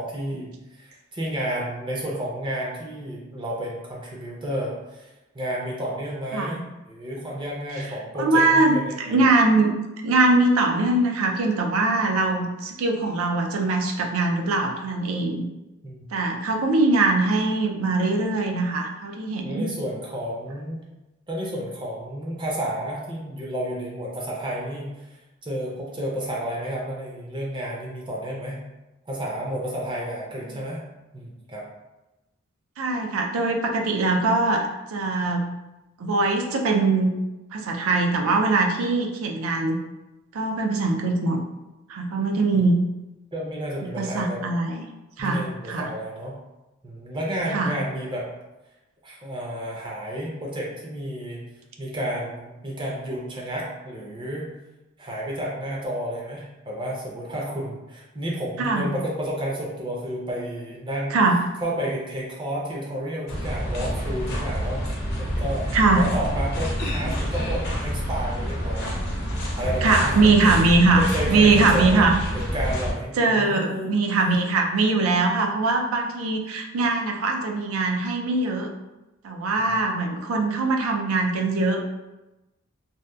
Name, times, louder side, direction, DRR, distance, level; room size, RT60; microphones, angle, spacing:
voice 1, 0.0-9.2 15.8-16.1 19.4-20.9 21.3-25.1 25.4-28.6 29.1-30.8 31.1-31.6 43.3-44.4 45.2-46.3 46.8-48.3 49.0-51.4 51.8-54.5 55.0-61.1 61.6-65.7 66.0-68.9 69.6-70.6 71.0-72.1 72.3-74.0 79.6-79.7, equal, 25° right, -3 dB, 0.4 m, -31 dB
voice 2, 8.2-9.7 10.0-15.5 16.1-19.7 32.8-35.4 36.0-37.1 37.5-39.8 40.3-41.4 41.9-42.8 44.0-44.9 45.2-45.9 47.5-47.7 58.6-58.9 61.1-61.4 65.7-66.1 69.8-72.2 73.2-78.7 79.2-81.9, right 3 dB, 90° right, 2 dB, 0.4 m, -22 dB
sound 1, 63.3-72.9, equal, 50° left, 0.6 m, -28 dB
2.8 x 2.1 x 2.2 m, 1.0 s
head